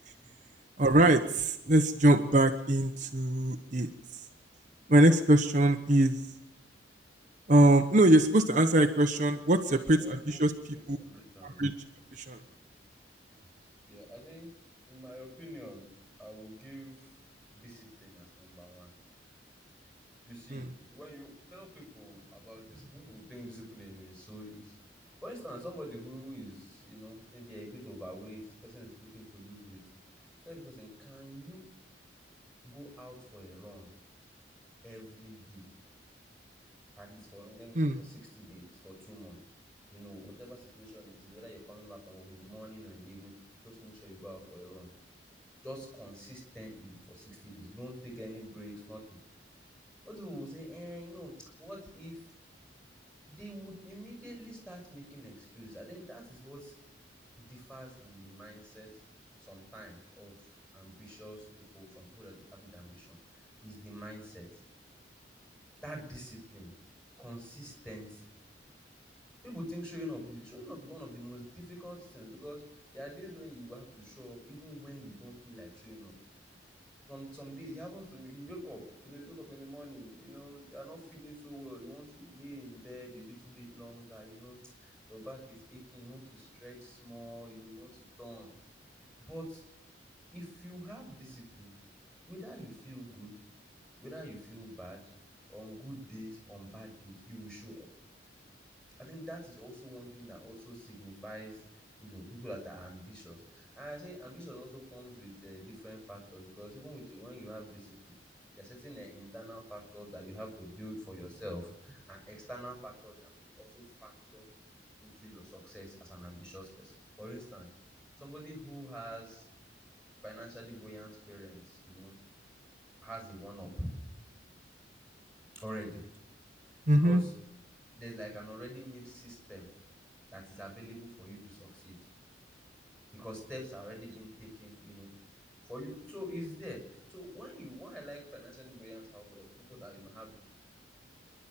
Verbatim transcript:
All right, let's jump back into it. My next question is um no, you're supposed to answer a question. What separates ambitious people from average ambition? Yeah, I think, in my opinion, I will give discipline as number one. You see, Hmm. when you tell people about this, people will think discipline is so easy. For instance, somebody who is, you know, maybe a bit overweight, the person is looking to lose weight. Tell the person, can you go out for a run every day? At least for, let me say, for Hmm. sixty days, for two months. You know, whatever situation it is, whether you're coming back from home morning and evening, just make sure you go out for a run. Just consistently for sixty days. Don't take any breaks, nothing. What people will say, eh, you know, what if they would immediately start making excuses? I think that is what differs in the mindset sometimes of ambitious people from people that don't have the ambition is the mindset, that discipline, consistency. People think showing up is showing up is one of the most difficult things because there are days when you have to show up even when you don't feel like showing up. Some some days it happens to me. You wake up, you know, you wake up in the morning, you know, you are not feeling so well. You want to lay in bed a little bit longer, you know, your back is aching, you want to stretch small, you know, you want to turn. But if you have discipline, whether you feel good, whether you feel bad, on good days, on bad days, you will show up. I think that is also one thing that also signifies, you know, people that are ambitious. And I say ambition also comes with uh, different factors because even with when you have discipline, there are certain uh, internal factors that you have to build for yourself, and external factors that will also factor into your success as an ambitious person. For instance, somebody who has financially buoyant parents, you know, has a one up already because Mm-hmm. there's like an already made system that is available for you to succeed because steps are already being taken, you know, for you. So it's there. So when you when I like financially buoyant household, people that you know have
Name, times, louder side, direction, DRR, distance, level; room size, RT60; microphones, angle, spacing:
voice 1, 0.8-4.3 4.9-6.2 7.5-11.0 11.4-11.7 12.1-12.4 20.5-20.7 37.7-38.0 126.9-127.2, right 1 dB, 45° right, 4 dB, 1.1 m, -23 dB
voice 2, 9.7-10.4 11.0-11.6 13.9-14.5 14.9-15.9 16.2-17.2 17.5-18.9 20.2-24.8 25.2-29.8 30.4-31.6 32.6-33.9 34.8-35.7 37.0-39.4 39.9-43.4 43.6-44.9 45.6-49.2 50.0-52.2 53.3-56.7 57.4-58.9 59.4-60.3 60.7-61.5 61.7-63.2 63.6-64.5 65.8-66.7 67.2-68.2 69.4-72.6 72.9-76.1 77.1-88.5 89.3-89.6 90.3-91.8 92.3-93.3 94.0-95.0 95.5-97.9 99.0-101.6 102.0-107.9 108.6-113.3 113.6-114.5 115.0-117.7 118.2-119.5 120.2-122.1 123.0-123.9 125.5-126.0 126.9-127.3 127.9-129.7 130.3-131.9 133.1-135.1 135.6-140.4, equal, 5° left, 1 dB, 6.8 m, -47 dB
27.0 x 11.5 x 9.0 m, 0.87 s
head